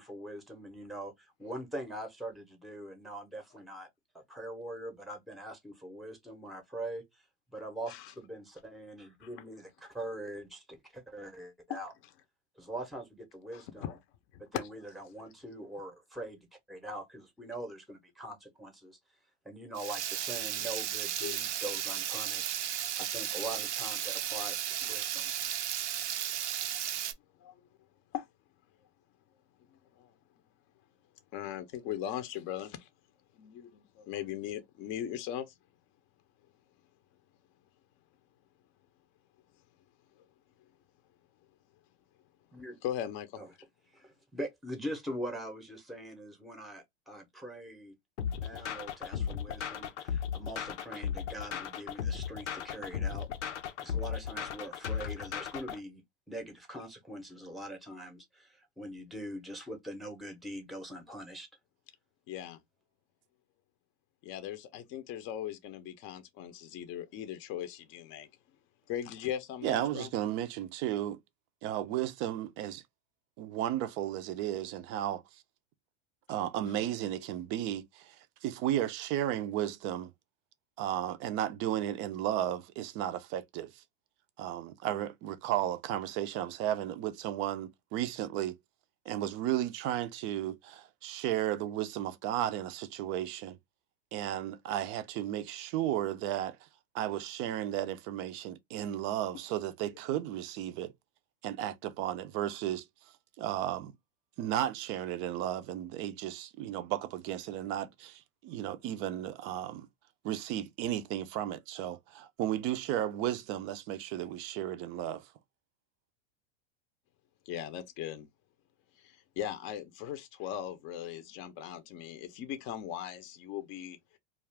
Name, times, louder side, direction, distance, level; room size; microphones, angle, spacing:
voice 1, 0.0-3.9 4.1-7.2 7.5-11.9 12.6-13.9 14.4-16.4 16.7-19.0 19.4-22.6 23.0-25.3 42.5-42.8 43.4-43.5 43.9-47.9 48.4-53.3 53.8-56.0 56.3-61.5, right 1 dB, ahead, 0.7 m, -43 dB
voice 2, 13.5-14.0 14.3-14.6 21.2-21.4 27.4-27.6 28.1-28.3 30.0-30.1 31.3-32.9 33.3-35.5 42.8-43.3 62.3-62.6 64.2-68.3 68.9-70.1 117.5-118.3 119.0-124.0, left 10 dB, 35° left, 0.6 m, -39 dB
Water tap faucet / Liquid, 19.8-27.1, right 10 dB, 85° right, 0.6 m, -34 dB
sound 1, 48.2-55.8, left 8 dB, 85° left, 0.7 m, -36 dB
voice 3, 69.6-71.2 71.6-72.8 73.4-75.2 76.3-78.1 78.4-80.1 80.8-83.7 84.4-88.6 89.1-93.6 94.1-96.6 96.9-100.9 101.4-102.8 103.4-103.9 104.4-109.9 110.2-115.2, right 12 dB, 35° right, 0.4 m, -34 dB
2.4 x 2.4 x 3.3 m
hypercardioid pair, 125°, 34 cm